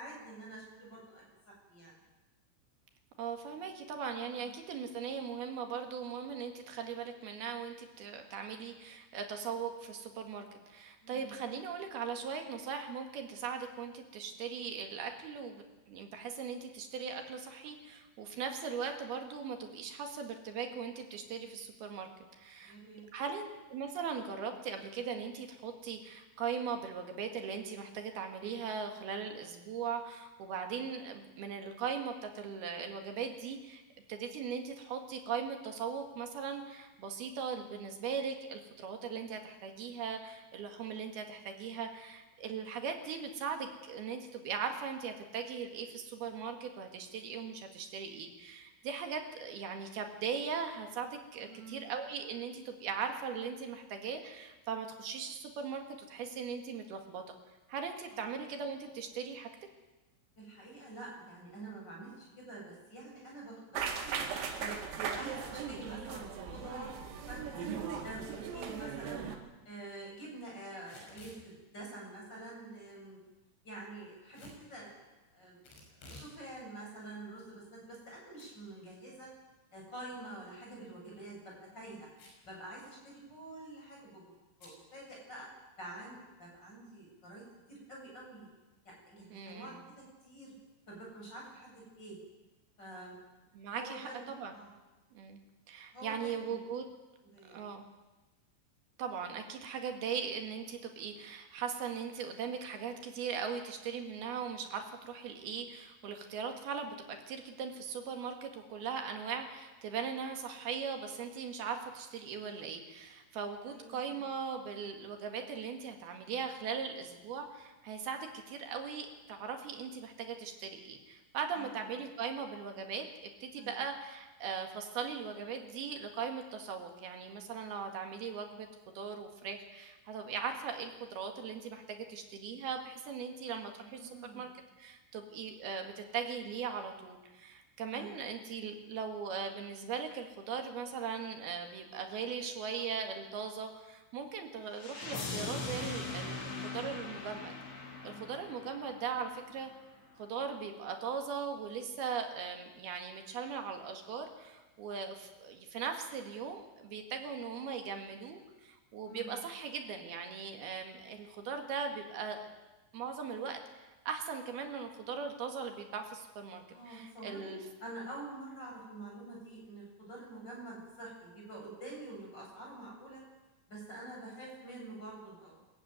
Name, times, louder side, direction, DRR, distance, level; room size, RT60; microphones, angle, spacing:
voice 1, 0.0-2.0 4.4-4.5 11.0-11.4 22.6-23.1 51.4-51.9 58.1-58.3 60.4-64.2 64.6-64.8 65.0-67.7 68.0-69.3 69.6-73.2 73.6-74.9 75.3-75.6 76.0-79.3 79.7-82.1 82.4-85.5 85.8-87.4 87.7-88.5 88.8-90.6 90.9-92.2 92.8-93.2 93.7-94.2 94.5-94.7 95.9-96.6 97.3-97.6 113.6-114.2 121.5-121.7 123.6-123.7 133.7-134.5 137.9-138.2 148.1-148.4 159.0-159.4 166.7-167.5 167.8-173.2 173.7-175.6, right 2 dB, 20° left, -1 dB, 7.9 m, -47 dB
voice 2, 3.2-22.8 23.1-33.8 34.1-57.2 57.7-59.5 89.3-89.8 93.5-94.5 95.1-95.4 95.7-96.8 97.5-97.8 99.0-106.9 107.3-123.0 123.4-128.7 128.9-134.1 134.4-134.5 134.8-147.5 148.0-149.7 150.2-162.5 162.9-167.6, right 6 dB, 60° right, 5 dB, 3.3 m, -39 dB
sound 1, 63.8-69.4, right 7 dB, 90° right, 4.8 m, -38 dB
Packing tape duct tape / Tearing, 70.8-71.4 74.3-74.6 75.6-76.4 76.7-76.8 77.5-78.1 78.4-78.5 78.9-79.0 81.0-81.2 82.1-82.5 82.8-82.9 83.1-83.5 84.6-84.8, left 1 dB, 65° left, 7.9 m, -53 dB
sound 2, 144.7-149.7, left 3 dB, 40° left, 3.4 m, -41 dB
24.5 x 14.5 x 9.5 m, 1.1 s
omnidirectional pair, 5.8 m